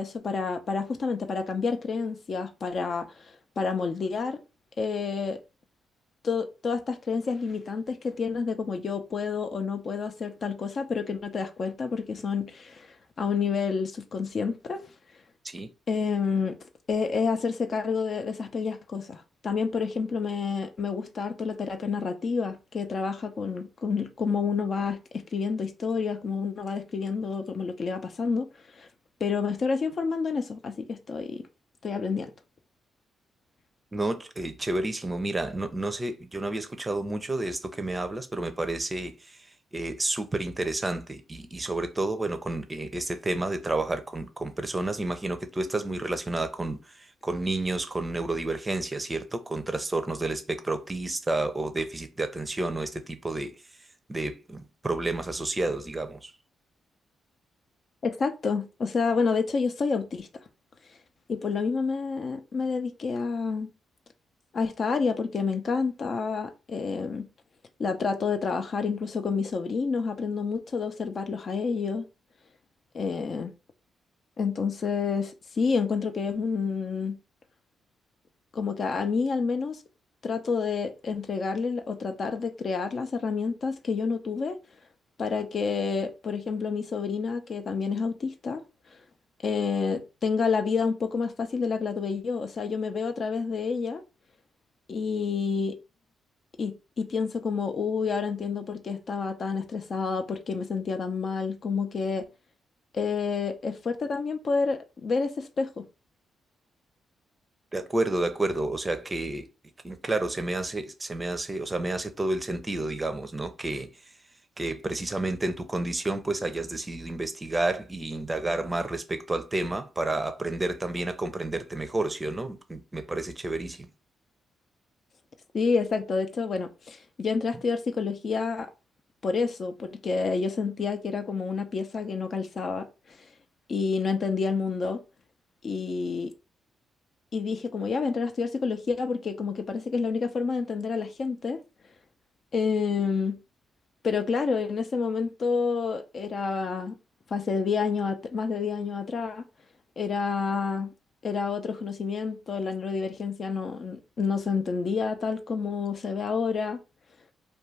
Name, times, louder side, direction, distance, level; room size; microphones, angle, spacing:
voice 1, 0.0-3.2 3.6-4.4 4.8-5.4 6.2-14.8 15.9-16.6 16.9-28.5 28.8-28.9 29.2-31.4 31.8-32.3 58.0-60.3 61.3-63.7 64.5-67.3 67.8-72.0 72.9-73.5 74.4-77.2 78.5-79.8 80.2-84.6 85.2-88.6 89.4-94.0 94.9-95.7 96.6-102.2 102.9-105.8 125.5-128.7 129.2-132.9 133.7-135.0 135.6-136.3 137.3-141.6 142.5-143.4 144.0-146.9 147.3-149.4 150.0-150.9 151.2-156.8, left 5 dB, 55° left, 0.5 m, -29 dB
voice 2, 33.9-39.4 39.7-53.5 54.1-56.3 107.7-109.5 109.8-113.9 114.6-123.9, right 2 dB, 25° right, 0.5 m, -30 dB
2.5 x 2.2 x 3.1 m
supercardioid pair, 55°, 0 cm